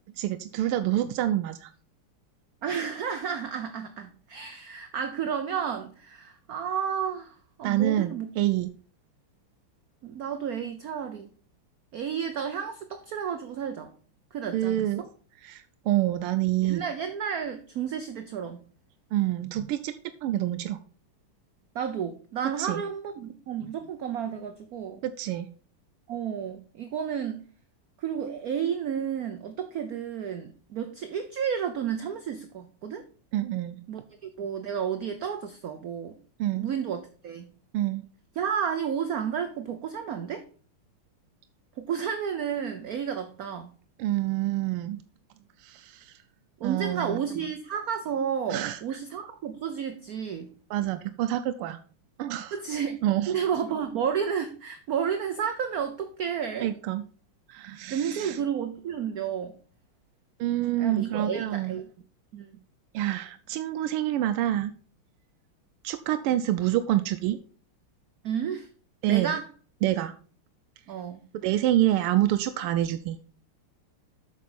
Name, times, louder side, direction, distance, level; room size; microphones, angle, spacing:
voice 1, 0.2-1.7 7.6-8.7 14.5-15.1 15.4-16.8 19.1-20.8 22.6-22.8 23.6-23.7 25.0-25.5 33.3-33.8 36.4-36.7 37.7-38.0 44.0-45.0 45.6-46.2 46.6-47.2 48.5-48.8 50.7-51.8 52.2-52.6 53.0-53.3 56.6-57.0 57.5-58.4 60.4-61.8 62.9-64.7 65.8-67.4 69.0-69.4 69.8-70.1 71.4-73.2, right 13 dB, 90° right, 1.5 m, -27 dB
voice 2, 2.6-8.3 10.0-11.3 11.9-13.9 14.3-14.9 16.6-18.7 21.7-25.0 26.1-27.4 28.0-33.0 33.9-36.2 36.5-37.5 38.4-40.4 41.8-43.8 46.6-50.5 52.5-56.7 57.7-59.6 60.8-61.8 62.3-62.6 68.2-68.7 69.0-69.5 70.9-71.2, right 7 dB, 65° right, 0.9 m, -32 dB
8.4 x 6.3 x 4.2 m
omnidirectional pair, 2.4 m